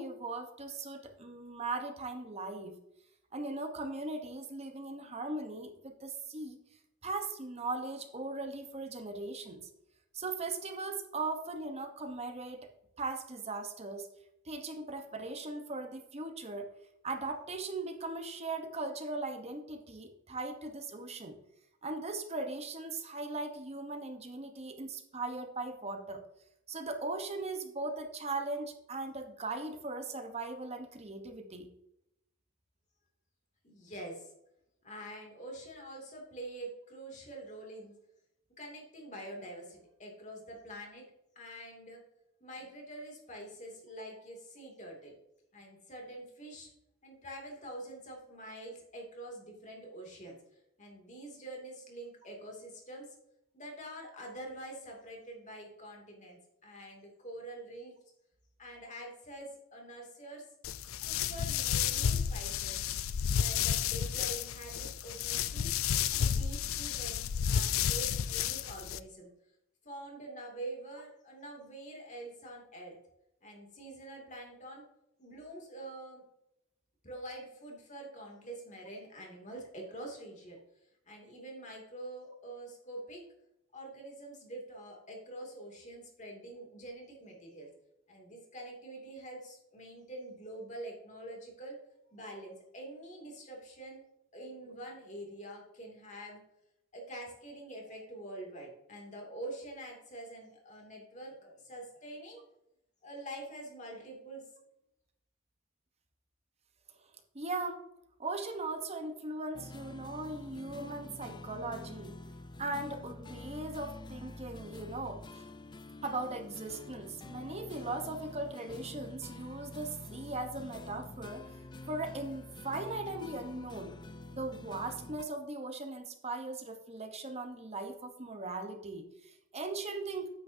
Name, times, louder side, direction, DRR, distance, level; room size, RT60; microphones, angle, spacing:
voice 1, 0.0-2.7 3.3-6.6 7.0-9.6 10.1-12.7 13.0-14.1 14.4-16.7 17.0-21.4 21.8-26.2 26.7-31.7 107.3-107.8 108.2-112.1 112.6-115.5 116.0-121.5 121.9-124.0 124.3-130.3, right 2 dB, 30° right, 5 dB, 1.1 m, -39 dB
voice 2, 33.6-34.3 34.8-38.0 38.6-41.0 41.4-42.0 42.4-45.2 45.5-46.7 47.0-50.4 50.8-53.2 53.5-57.9 58.6-60.4 61.0-62.8 63.4-65.7 66.1-69.3 69.8-72.9 73.4-74.8 75.2-76.2 77.0-80.6 81.1-83.2 83.7-87.7 88.1-91.8 92.1-94.0 94.3-96.4 96.9-102.4 103.0-104.4, right 1 dB, 35° left, 0 dB, 2.6 m, -46 dB
sound 1, 60.6-69.0, left 8 dB, 85° left, 0.4 m, -32 dB
sound 2, 109.5-125.2, left 2 dB, 20° left, 0.4 m, -47 dB
9.1 x 8.5 x 2.8 m, 0.81 s
head